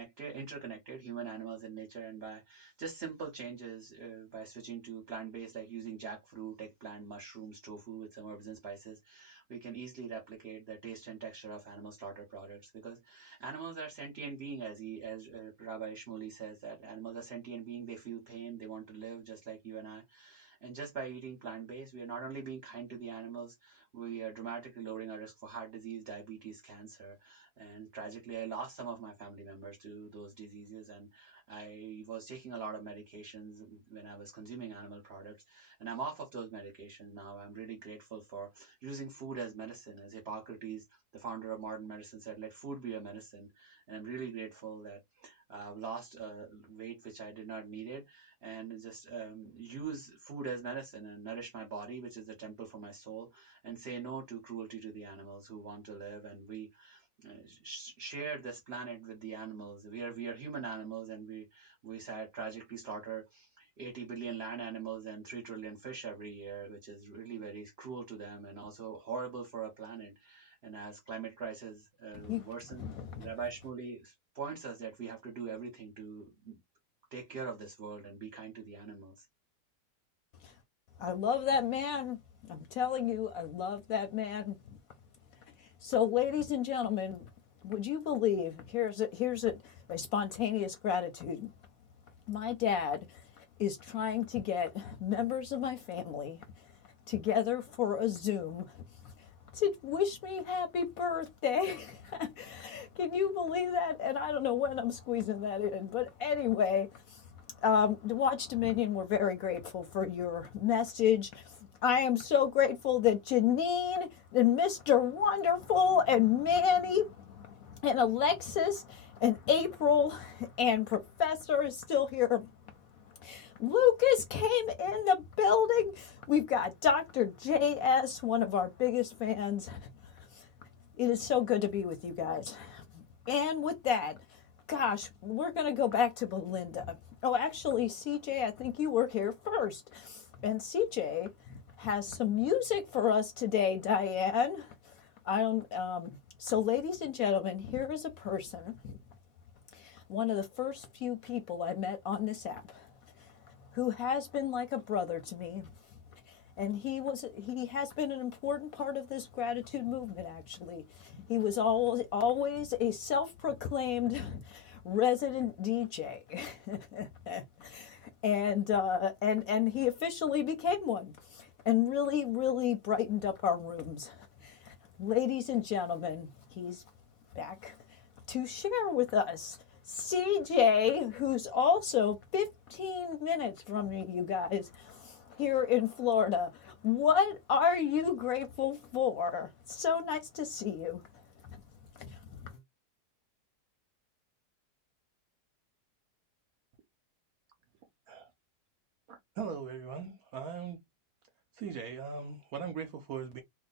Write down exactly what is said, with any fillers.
interconnected, human, animals, and nature, and by just simple changes, uh, by switching to plant-based, like using jackfruit, eggplant, mushrooms, tofu with some herbs and spices, we can easily replicate the taste and texture of animal slaughter products, because animals are sentient beings, as he, as uh, Rabbi Shmuley says, that animals are sentient beings. They feel pain, they want to live just like you and I. And just by eating plant-based, we are not only being kind to the animals, we are dramatically lowering our risk for heart disease, diabetes, cancer. And tragically, I lost some of my family members to those diseases, and I was taking a lot of medications when I was consuming animal products, and I'm off of those medications now. I'm really grateful for using food as medicine. As Hippocrates, the founder of modern medicine, said, let food be a medicine. And I'm really grateful that I've lost uh, weight which I did not need it, and just um, use food as medicine and nourish my body, which is the temple for my soul, and say no to cruelty to the animals who want to live. And we uh, sh share this planet with the animals. We are we are human animals, and we we sad, tragically slaughter eighty billion land animals and three trillion fish every year, which is really very cruel to them and also horrible for our planet. And as climate crisis uh, worsens, Rabbi Shmuley points us that we have to do everything to take care of this world and be kind to the animals. I love that man. I'm telling you, I love that man. So, ladies and gentlemen, would you believe, here's a, here's a, a spontaneous gratitude. My dad is trying to get members of my family together for a Zoom to wish me happy birthday. Can you believe that? And I don't know when I'm squeezing that in. But anyway, um, the Watch Dominion, we're very grateful for your message. I am so grateful that Janine and Mister Wonderful and Manny and Alexis and April and Professor is still here. Lucas came in the building. We've got Doctor J S, one of our biggest fans. It is so good to be with you guys. And with that, gosh, we're going to go back to Belinda. Oh, actually, C J, I think you were here first. And C J has some music for us today, Diane. I don't, um, so, ladies and gentlemen, here is a person, one of the first few people I met on this app, who has been like a brother to me, and he was he has been an important part of this gratitude movement. Actually, he was always always a self-proclaimed resident D J, and uh, and and he officially became one, and really really brightened up our rooms. Ladies and gentlemen, he's back to share with us. C J, who's also fifteen minutes from me, you guys, here in Florida. What are you grateful for? So nice to see you. Hello, everyone. I'm C J. Um, what I'm grateful for is being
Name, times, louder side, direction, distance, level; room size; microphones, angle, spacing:
voice 1, 0.0-72.8 73.2-76.6 77.1-79.3, right 6 dB, 45° right, 1.0 m, -43 dB
voice 2, 72.8-73.3 80.4-80.5 81.0-82.2 82.5-84.6 85.8-87.2 87.6-91.5 92.3-96.4 97.1-98.8 99.5-107.2 107.6-122.5 123.2-130.5 130.9-134.4 134.7-137.0 137.2-144.9 145.2-146.1 146.4-149.0 149.7-152.9 153.2-153.3 153.7-155.7 156.3-176.8 177.4-177.8 178.3-179.6 179.9-191.0 192.0-192.2, left 8 dB, 70° left, 0.9 m, -31 dB
voice 3, 199.1-200.8 201.5-203.4, right 6 dB, 65° right, 1.0 m, -40 dB
2.8 x 2.2 x 3.9 m
omnidirectional pair, 1.8 m